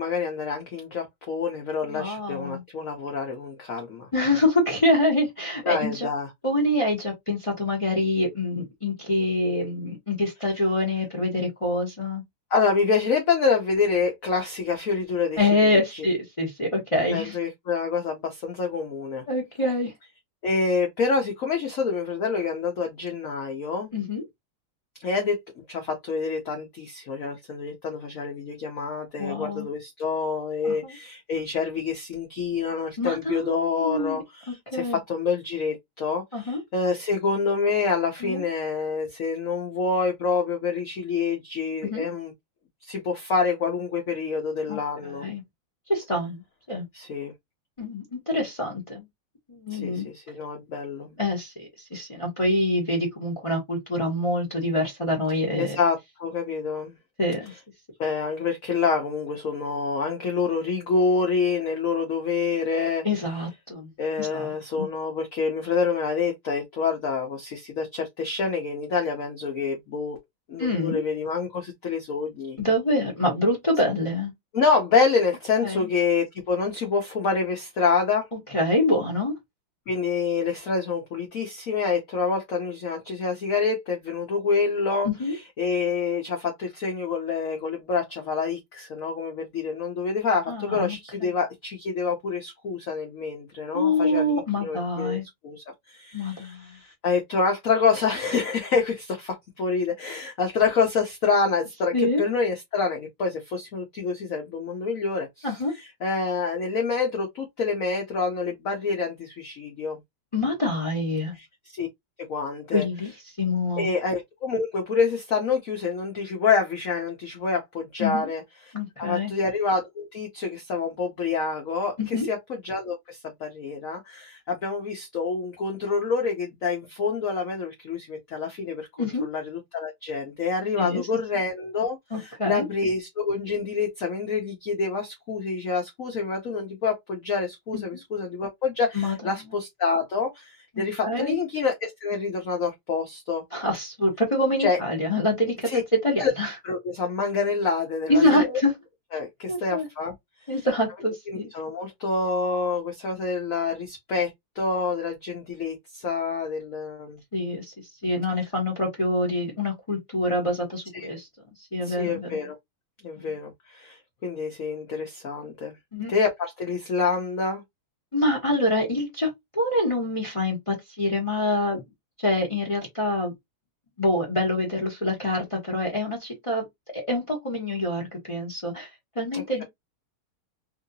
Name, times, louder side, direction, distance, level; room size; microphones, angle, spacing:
voice 1, 0.0-4.1 5.6-6.3 12.5-16.1 17.1-19.2 20.4-23.9 25.0-25.4 25.7-42.3 42.8-45.3 46.9-47.3 49.7-51.1 55.6-56.9 58.0-63.0 64.0-70.2 70.5-72.6 74.5-78.3 79.9-85.1 85.6-95.2 95.4-95.6 95.9-105.5 105.8-110.0 111.7-111.9 112.3-112.8 113.8-118.4 119.0-128.9 129.2-143.4 144.6-144.8 145.7-145.8 146.2-146.3 146.6-148.6 149.1-150.1 151.3-154.3 154.6-157.2 160.9-161.1 161.8-162.6 163.0-165.7 166.1-167.6 171.7-171.8 179.3-179.6, left 5 dB, 60° left, 0.8 m, -27 dB
voice 2, 1.8-2.6 4.1-6.1 6.4-12.2 15.4-17.4 19.3-19.9 23.9-24.2 29.2-29.7 30.6-31.0 33.0-35.0 36.3-36.6 38.2-38.4 41.8-42.1 44.7-45.4 45.9-46.4 46.7-46.8 47.8-49.1 49.5-50.1 51.2-55.8 57.2-57.5 63.0-63.9 64.2-64.9 70.6-71.0 72.6-74.3 75.6-75.9 78.3-79.3 85.0-85.4 90.5-91.3 93.7-95.2 96.1-96.8 101.9-102.2 105.4-105.7 110.3-111.3 112.7-113.9 118.0-118.3 118.7-119.3 122.0-122.3 129.0-129.3 130.8-131.0 132.1-132.7 137.7-138.0 138.9-139.5 140.8-141.4 143.5-146.5 148.1-148.7 149.5-149.9 150.5-151.5 157.3-157.7 158.0-161.3 161.7-162.4 163.2-163.3 165.9-166.1 168.1-171.8 172.2-173.3 174.0-176.6 176.9-178.9 179.1-179.6, left 1 dB, 45° left, 0.4 m, -26 dB
3.1 x 2.9 x 2.6 m
omnidirectional pair, 2.4 m